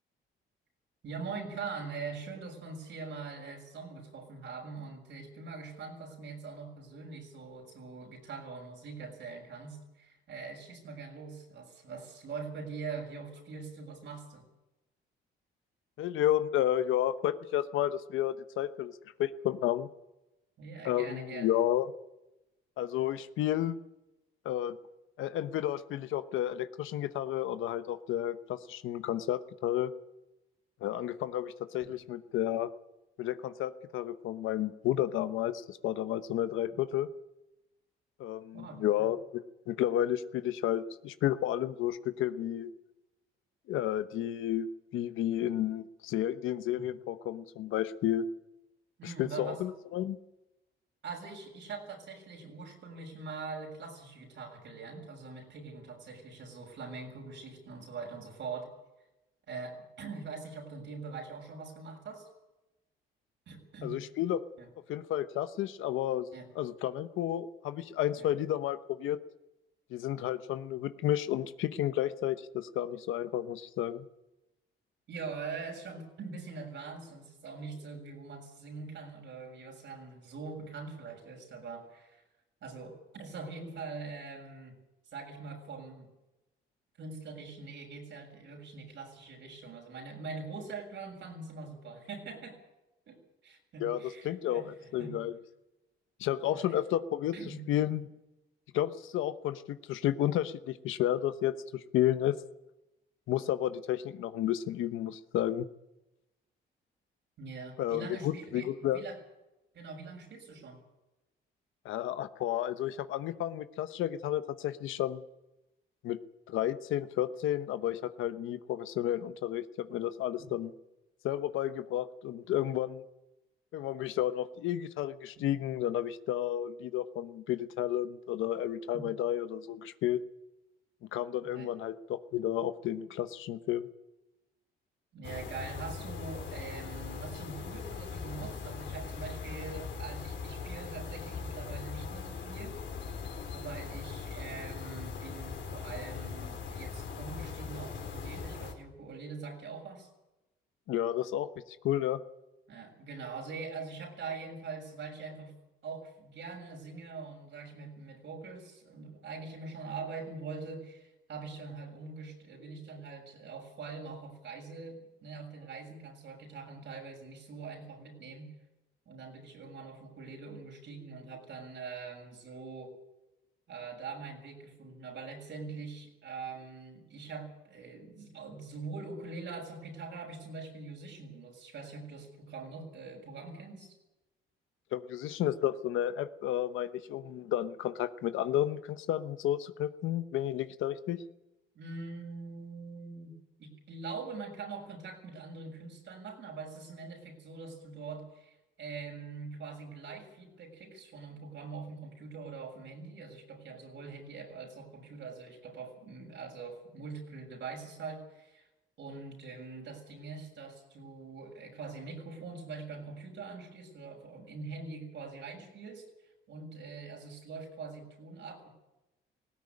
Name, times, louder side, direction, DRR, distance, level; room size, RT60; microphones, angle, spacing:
voice 1, 1.0-14.5 20.6-21.5 31.8-31.9 38.5-39.1 46.7-46.9 49.0-49.6 51.0-58.7 59.5-62.2 63.5-64.0 64.6-64.7 66.3-66.5 68.2-68.3 75.1-82.2 82.6-84.7 85.1-86.1 87.0-92.6 93.1-94.7 95.0-95.2 96.4-96.8 97.3-97.7 107.4-109.2 109.7-110.8 120.4-120.5 128.9-129.1 131.4-131.7 135.1-142.8 143.5-150.1 152.7-155.6 155.8-168.5 169.1-172.9 173.7-184.0 191.8-208.7 209.0-216.1 216.5-218.7, right 4 dB, 70° right, 1 dB, 7.0 m, -43 dB
voice 2, 16.0-18.9 19.2-19.9 20.8-21.9 22.8-23.8 24.4-24.8 25.2-29.9 30.8-32.7 33.2-37.1 38.2-42.7 43.7-48.3 49.0-50.2 63.8-64.4 64.9-66.3 66.5-69.2 69.9-74.0 93.8-95.3 96.2-97.4 97.7-98.0 98.7-102.4 103.3-105.7 107.8-109.0 111.8-115.2 116.0-116.2 116.5-120.7 121.2-123.0 123.7-130.2 131.1-133.9 150.9-151.5 151.8-152.2 184.9-191.2, left 12 dB, 85° left, 12 dB, 1.0 m, -32 dB
sound 1, 135.2-148.7, left 5 dB, 65° left, 4.3 m, -40 dB
18.5 x 17.0 x 9.7 m, 0.97 s
cardioid pair, 90°, 20 cm